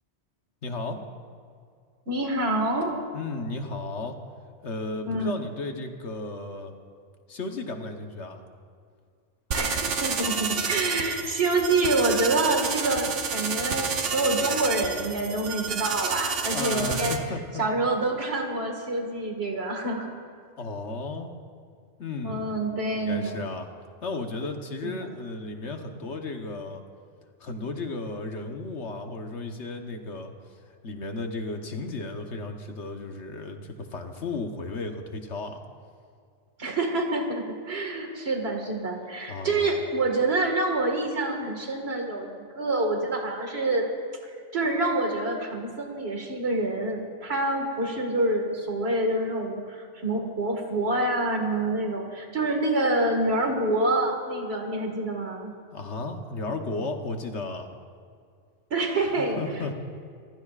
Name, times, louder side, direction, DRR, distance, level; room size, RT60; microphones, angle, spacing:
voice 1, 0.6-1.0 3.1-4.2 4.6-6.7 7.3-8.4 16.5-17.6 20.6-21.3 22.0-22.5 22.9-23.7 24.0-26.8 27.4-30.3 30.8-35.6 39.3-39.8 55.7-57.7 59.0-59.7, left 3 dB, 70° left, 4 dB, 1.4 m, -34 dB
voice 2, 2.1-2.9 5.1-5.4 9.5-17.2 17.6-20.1 22.2-23.4 24.8-25.1 36.6-43.9 44.5-55.5 58.7-59.4, right 2 dB, 55° right, 2 dB, 2.1 m, -27 dB
sound 1, 9.5-17.2, right 5 dB, 80° right, 1.4 m, -30 dB
28.0 x 15.5 x 2.5 m, 2.2 s
omnidirectional pair, 1.2 m